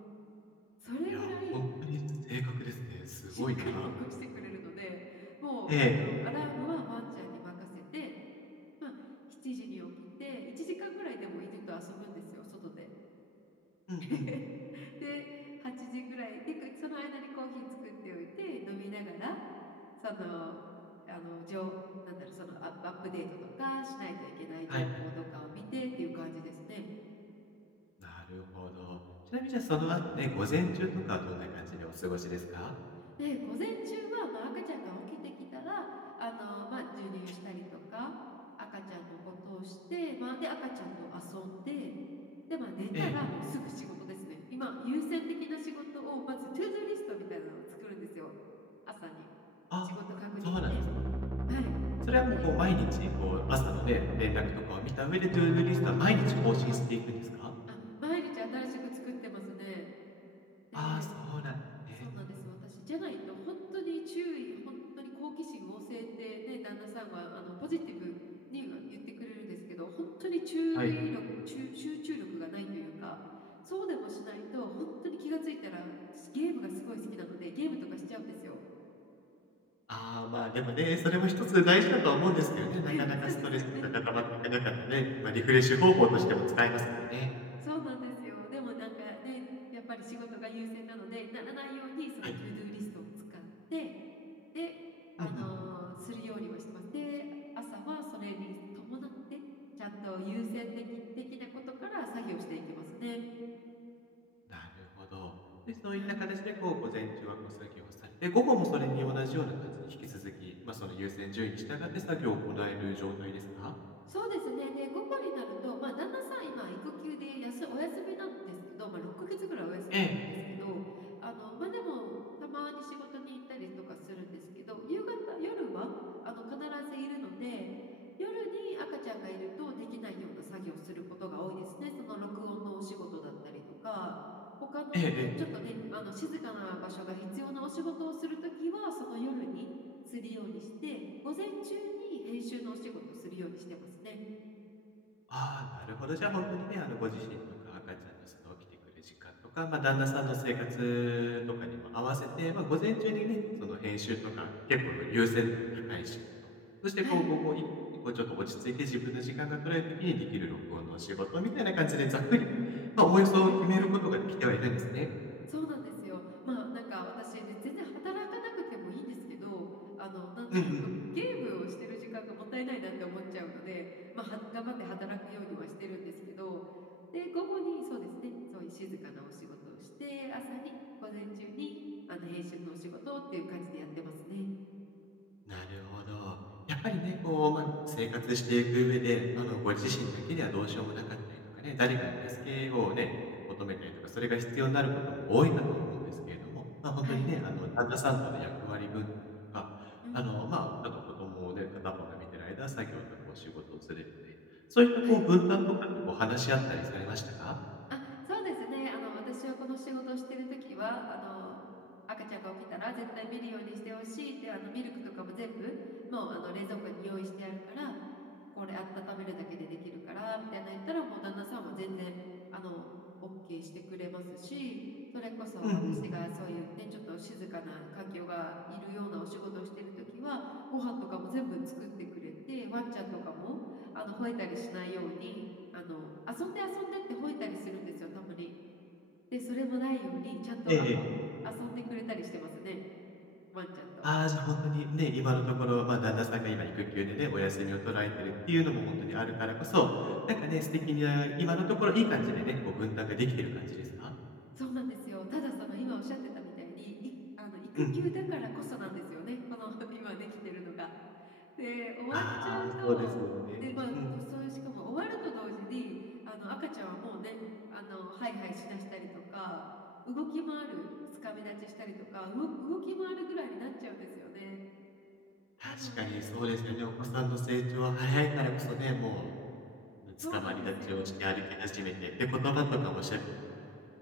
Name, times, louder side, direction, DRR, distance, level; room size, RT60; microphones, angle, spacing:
voice 1, 0.8-1.6 3.3-7.7 7.9-8.1 8.8-8.9 9.4-9.9 10.2-12.9 14.0-14.4 14.7-19.4 20.0-20.6 21.1-21.7 22.0-26.8 33.2-38.1 38.6-41.9 42.5-48.3 49.0-49.2 49.9-50.8 51.5-51.7 52.3-52.5 57.7-59.9 60.7-61.1 62.0-68.1 68.5-73.2 73.7-78.6 82.9-83.9 87.6-89.4 89.7-93.9 94.5-94.7 95.2-97.3 97.6-99.4 99.8-100.8 101.2-101.5 101.8-103.2 106.0-106.2 114.1-120.2 120.5-122.1 122.4-125.9 126.2-127.7 128.2-134.2 134.7-139.7 140.1-144.2 157.0-157.3 163.5-163.9 165.5-169.7 170.0-176.6 177.1-179.4 179.6-181.8 182.1-184.5 196.6-196.8 197.0-197.3 200.0-200.3 205.0-205.2 207.9-211.6 212.1-215.7 216.1-217.9 218.5-222.1 222.5-222.8 223.2-224.8 225.1-231.9 232.2-235.4 235.7-238.5 239.3-241.1 241.4-242.8 243.5-244.0 254.6-257.1 257.4-260.9 261.3-263.2 263.6-267.4 267.7-269.6 270.0-270.9 271.2-274.6 275.6-276.4 280.2-281.1, equal, 60° left, 0 dB, 1.6 m, -40 dB
voice 2, 1.5-2.0 2.3-3.6 5.7-5.9 13.9-14.2 24.7-24.8 28.0-29.0 29.3-32.7 42.9-43.1 49.7-50.0 50.4-50.7 52.1-57.5 60.7-61.5 61.9-62.4 70.8-70.9 79.9-83.1 83.4-83.6 84.1-86.8 87.1-87.3 92.2-92.3 95.2-95.5 104.5-105.3 105.8-106.0 106.4-107.3 108.2-109.7 110.4-111.8 112.1-113.7 119.9-120.1 134.9-135.3 145.3-147.8 148.4-148.5 149.6-156.2 156.8-162.4 162.7-165.1 170.5-170.8 185.5-186.4 186.8-191.0 191.3-193.1 193.6-199.1 199.5-199.6 200.1-200.7 201.2-203.0 203.4-203.5 203.7-204.0 204.7-205.6 206.1-207.6 225.6-226.0 240.7-241.0 244.0-254.1 257.8-257.9 262.1-263.7 263.9-264.1 275.6-279.3 280.0-283.2, left 2 dB, 85° left, 2 dB, 1.2 m, -31 dB
sound 1, 50.5-54.5 55.3-56.8, equal, 15° right, 0.4 m, -34 dB
23.5 x 12.5 x 2.7 m, 2.9 s
head